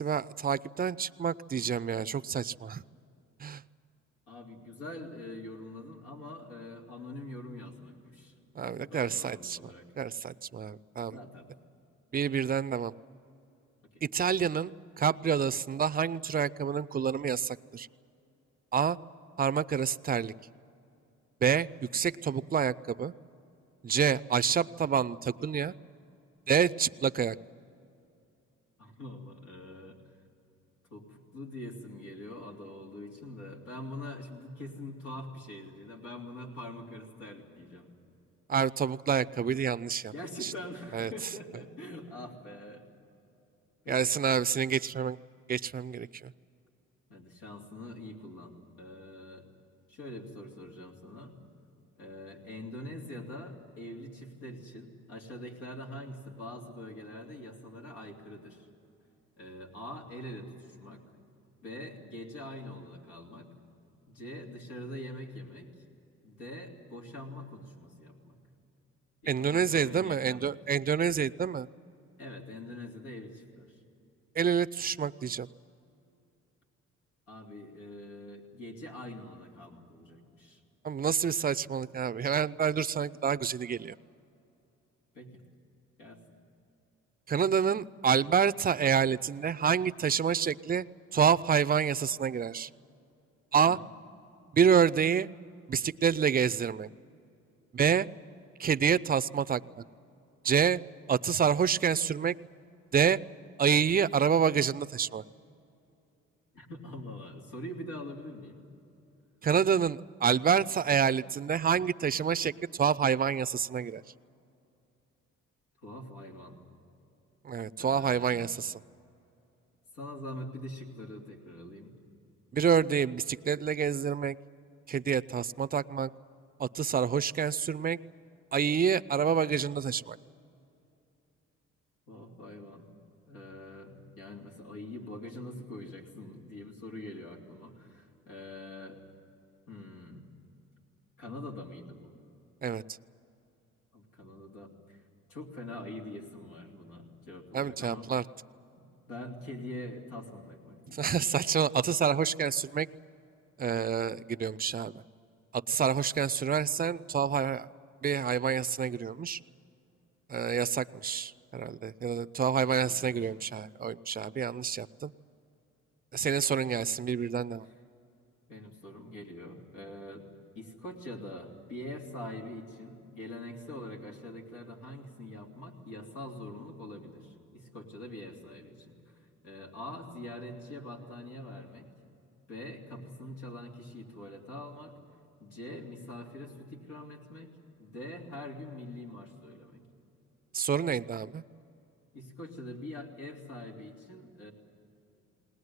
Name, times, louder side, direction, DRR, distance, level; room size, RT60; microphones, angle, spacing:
voice 1, 0.0-2.8 3.4-3.6 8.6-11.2 12.1-12.9 14.1-17.9 18.7-19.0 19.4-20.3 21.4-21.7 21.9-23.1 23.8-25.7 26.5-27.4 38.5-40.1 40.4-40.5 40.9-41.1 43.9-45.2 45.5-46.3 69.3-71.7 74.4-75.5 80.8-84.0 87.3-90.8 91.1-92.7 93.5-93.8 94.5-95.3 95.7-96.9 97.7-98.1 98.6-99.6 100.4-100.8 101.1-102.3 102.9-103.2 103.6-105.2 109.4-114.0 117.4-118.8 122.5-124.4 124.9-126.1 126.6-128.0 128.5-130.2 142.6-142.8 147.5-148.2 150.9-152.9 153.6-154.9 155.5-157.7 158.0-159.4 160.3-165.1 166.1-167.7 190.5-191.4, right 7 dB, 30° right, 16 dB, 0.5 m, -28 dB
voice 2, 4.3-9.9 11.0-11.5 13.9-14.0 28.8-30.0 30.9-37.9 40.1-42.9 43.8-44.1 47.1-49.5 49.9-51.4 52.0-58.7 59.4-61.0 61.6-63.5 64.1-65.7 66.2-68.4 69.2-70.5 72.2-73.8 77.3-80.6 85.1-85.4 86.0-86.2 93.7-93.8 106.5-108.7 115.8-116.6 117.8-118.4 119.9-122.0 132.1-132.9 133.3-139.0 139.7-140.3 141.2-142.1 143.9-145.0 145.3-148.2 148.8-151.2 162.6-163.3 167.6-167.7 168.5-170.3 170.6-179.0 179.4-181.9 182.5-184.9 185.4-187.5 187.8-189.8 192.1-194.5, left 1 dB, 90° left, 0 dB, 3.3 m, -44 dB
20.5 x 19.5 x 9.7 m, 2.7 s
cardioid pair, 90°, 30 cm